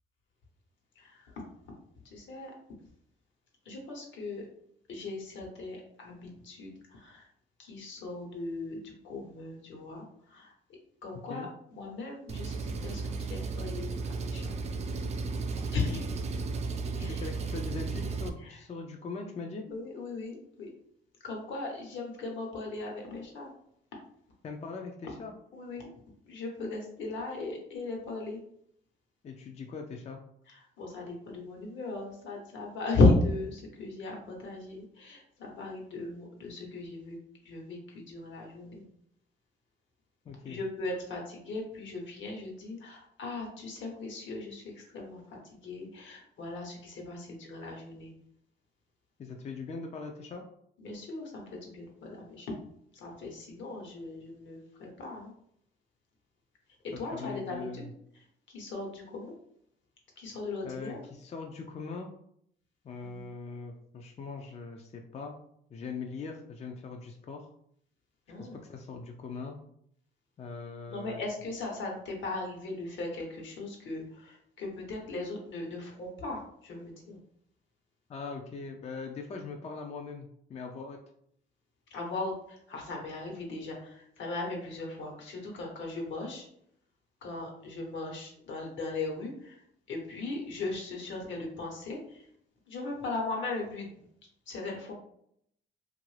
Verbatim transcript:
Tu sais, je pense que j'ai certaines habitudes qui sortent de, du commun, tu vois. Comme quoi, Ok. moi-même, je suis une personne qui aime parler de tradition. Tu, t'as- tu as des habitudes qui sortent, qui sortent du commun, tu m'as dit? Oui, oui, oui, oui. Comme quoi, j'aime vraiment parler avec mes chats. T'aimes parler avec tes chats? Oui, oui. Je peux rester là et, et les parler. Et tu dis quoi à tes chats? Bon, ça dépend de mon humeur. Ça, ça varie de ce que j'ai à partager. Ça varie de, mon- de ce que j'ai vécu, je vécu durant la journée. Je Ok. peux être fatiguée, puis je viens, je dis, ah, tu sais, précieux, je suis extrêmement fatiguée. Voilà ce qui s'est passé durant la journée. Et ça te fait du bien de parler à tes chats? Bien sûr, ça me fait du bien de parler à mes chats. Ça me fait, sinon, je, je ne le ferais pas, hein. Et Ça te toi, tu as permet des de... habitudes qui sortent du commun, qui sortent de euh, l'ordinaire? qui sortent du commun? Mhm. Euh, franchement, je sais pas. J'aime lire, j'aime faire du sport. Je pense pas que Mm. ça sorte du commun. Non, mais Euh, est-ce que ça, ça ne t'est pas arrivé de faire quelque chose que, que peut-être les autres ne, ne feront pas, je veux dire. Ah, ok. Bah, des fois, je me parle à moi-même, mais à voix haute. À voix haute. Ah, ça m'est arrivé déjà. Ça m'est arrivé plusieurs fois. Surtout quand, quand je marche, quand je marche dans, dans les rues, et puis je, je suis en train de penser, je me parle à moi-même, et puis certaines fois,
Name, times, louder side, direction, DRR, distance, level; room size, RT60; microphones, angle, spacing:
voice 1, 1.0-1.4 2.0-2.5 3.6-4.5 4.9-7.3 7.6-10.5 11.0-14.5 15.7-16.0 17.0-17.2 18.4-18.6 19.7-20.7 21.2-23.5 25.5-25.9 26.3-28.4 30.5-37.2 37.4-38.8 40.4-48.1 50.8-52.5 52.9-55.3 57.0-57.8 58.1-59.3 60.2-61.0 63.0-63.3 68.3-68.6 70.9-77.2 81.9-86.5 87.2-89.6 89.9-92.2 92.7-93.9 94.5-94.9, left 2 dB, 70° left, 0 dB, 1.1 m, -36 dB
Engine, 12.3-18.3, right 4 dB, 35° right, 0.4 m, -34 dB
voice 2, 17.0-19.7 24.4-25.3 29.2-30.2 40.3-40.6 49.2-50.4 56.9-57.9 60.6-62.1 62.8-65.4 65.7-67.5 68.4-69.6 70.4-71.2 78.1-81.0, left 4 dB, 35° left, 3 dB, 0.4 m, -41 dB
2.7 x 2.5 x 3.2 m, 0.71 s
cardioid pair, 90°, 20 cm